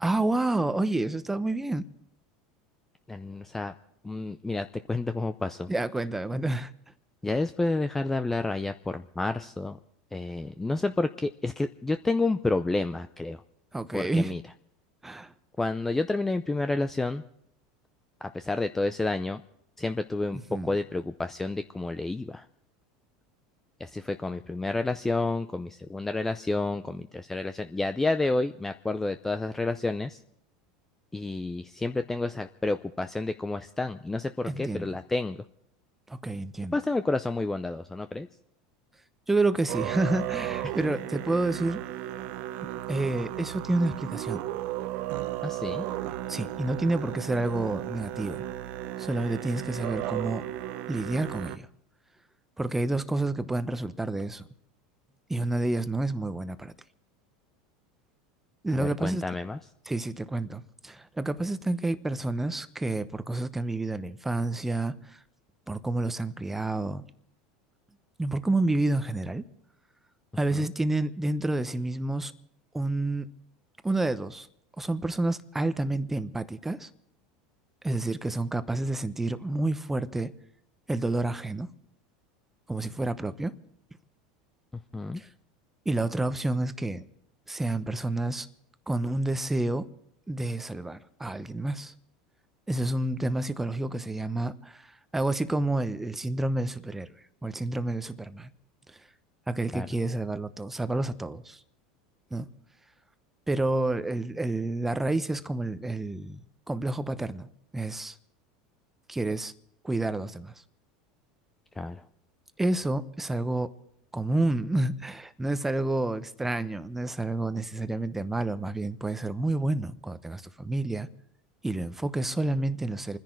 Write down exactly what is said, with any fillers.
Ah, wow, oye, eso está muy bien. En- O sea, mm, mira, te cuento cómo pasó. Ya, cuéntame, cuéntame. Ya después de dejar de hablar allá por marzo, eh, no sé por qué, es que yo tengo un problema, creo. Ok, Porque mira, cuando yo terminé mi primera relación, a pesar de todo ese daño, siempre tuve un poco ujú, de preocupación de cómo le iba. Y así fue con mi primera relación, con mi segunda relación, con mi tercera relación. Y a día de hoy me acuerdo de todas esas relaciones y siempre tengo esa preocupación de cómo están. Y no sé por qué, pero entiendo. la tengo. Ok, entiendo. Capaz tengo el corazón muy bondadoso, ¿no crees? Yo creo que sí, pero te puedo decir, eh, eso tiene una explicación. Ah, sí. Sí, y no tiene por qué ser algo negativo. Solamente tienes que saber cómo lidiar con ello. Porque hay dos cosas que pueden resultar de eso. Y una de ellas no es muy buena para ti. A Lo que ver, pasa es... cuéntame más. Sí, sí, te cuento. Lo que pasa es que hay personas que por cosas que han vivido en la infancia, por cómo los han criado, y por cómo han vivido en general, a veces Ujú. tienen dentro de sí mismos un... uno de dos. O son personas altamente empáticas, es decir, que son capaces de sentir muy fuerte el dolor ajeno, como si fuera propio. Ujú. Y la otra opción es que sean personas con un deseo de salvar a alguien más. Ese es un tema psicológico que se llama algo así como el, el síndrome del superhéroe o el síndrome de Superman. Aquel que Claro. quiere salvarlo todo, salvarlos a todos, ¿no? Pero el- el- la raíz es como el, el complejo paterno. Es, quieres cuidar a los demás. Claro. Eso es algo común, no es algo extraño, no es algo necesariamente malo, más bien puede ser muy bueno cuando tengas tu familia y lo enfoques solamente en los seres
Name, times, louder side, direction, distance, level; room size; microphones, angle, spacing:
voice 1, 0.0-1.8 5.7-6.7 13.7-14.3 15.0-15.3 20.3-20.7 34.5-34.9 36.1-36.7 39.3-41.8 42.9-44.4 46.3-48.4 49.0-50.5 50.9-51.7 52.6-54.4 55.3-56.7 58.6-59.2 59.9-65.2 65.7-67.0 68.2-69.4 70.4-72.3 72.7-73.3 73.8-74.5 74.8-76.9 77.8-80.3 80.9-81.7 82.7-83.5 85.1-85.3 85.8-87.0 87.5-88.5 88.9-89.9 90.3-91.9 92.7-97.1 97.4-98.5 98.9-99.0 99.5-101.6 102.3-102.5 103.5-106.4 106.7-107.5 107.7-108.2 109.1-109.5 109.8-110.5 112.6-113.7 114.1-121.1 121.6-123.2, right 2 dB, 10° right, 0.9 m, -29 dB
voice 2, 3.1-3.7 4.0-5.7 7.2-9.8 10.1-13.4 13.9-14.4 15.6-17.2 18.2-19.4 19.8-22.5 23.8-30.2 31.1-35.4 36.7-38.3 40.6-40.7 45.4-45.9 58.7-59.6 70.5-70.7 84.7-85.2 99.7-99.9 111.7-112.1, left 2 dB, 10° left, 0.5 m, -30 dB
Musical instrument, 39.7-51.6, right 13 dB, 60° right, 0.7 m, -35 dB
28.0 x 10.5 x 4.6 m
supercardioid pair, 105°, 3 cm